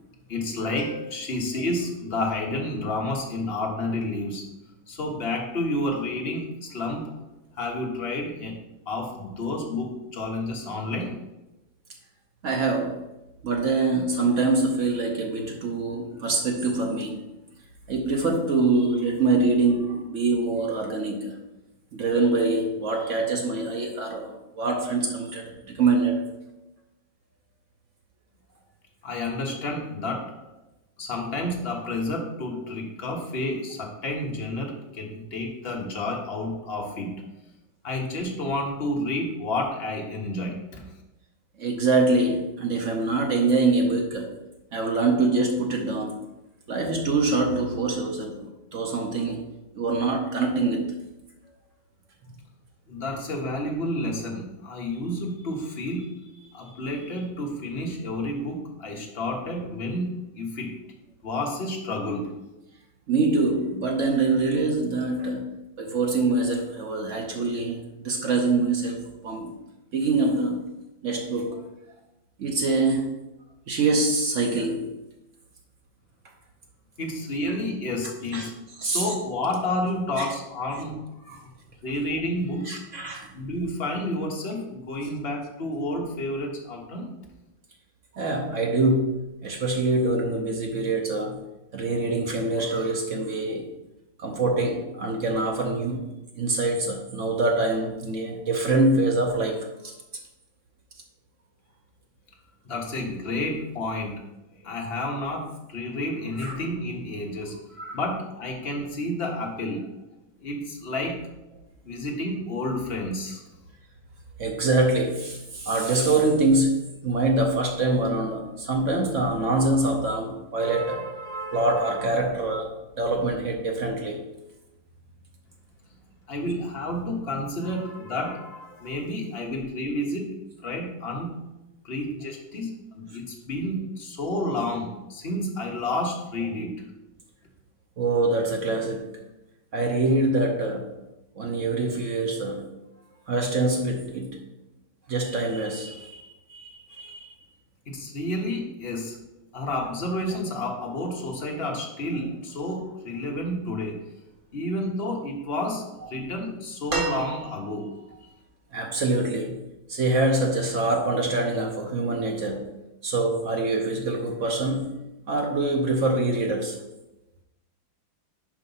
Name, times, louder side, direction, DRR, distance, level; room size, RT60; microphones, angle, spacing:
voice 1, 0.3-4.4 4.9-7.2 7.5-8.5 8.9-11.2 29.0-30.5 31.0-37.1 37.8-40.8 52.9-60.1 60.3-60.7 61.2-62.3 77.0-81.5 81.8-82.8 83.3-87.1 102.6-104.2 104.5-109.9 110.4-111.4 111.8-113.4 126.3-130.3 130.6-131.3 131.8-136.7 147.9-149.2 149.5-154.0 154.5-157.9, left 1 dB, 35° left, 0 dB, 1.2 m, -30 dB
voice 2, 12.4-13.0 13.4-17.2 17.9-21.4 21.9-26.3 41.6-44.3 44.7-46.2 46.7-49.4 49.7-50.9 63.1-69.5 69.9-70.6 71.0-71.7 72.4-73.1 73.7-74.9 77.5-77.6 78.3-78.5 78.8-79.1 80.2-80.3 81.3-81.4 82.7-83.3 88.1-91.4 91.7-93.7 94.2-96.1 96.4-99.9 103.0-103.1 106.4-106.6 107.8-108.0 112.7-112.8 114.4-124.2 129.6-129.7 138.0-139.1 139.7-140.9 141.4-142.7 143.3-144.4 145.1-147.4 156.2-156.3 158.7-159.6 159.9-162.7 163.0-165.0 165.3-166.8, right 2 dB, 60° right, 2 dB, 0.8 m, -25 dB
sound 1, 156.9-157.9 159.4-159.5, right 3 dB, 25° right, 1.6 m, -30 dB
5.3 x 5.0 x 5.5 m, 0.96 s
omnidirectional pair, 2.1 m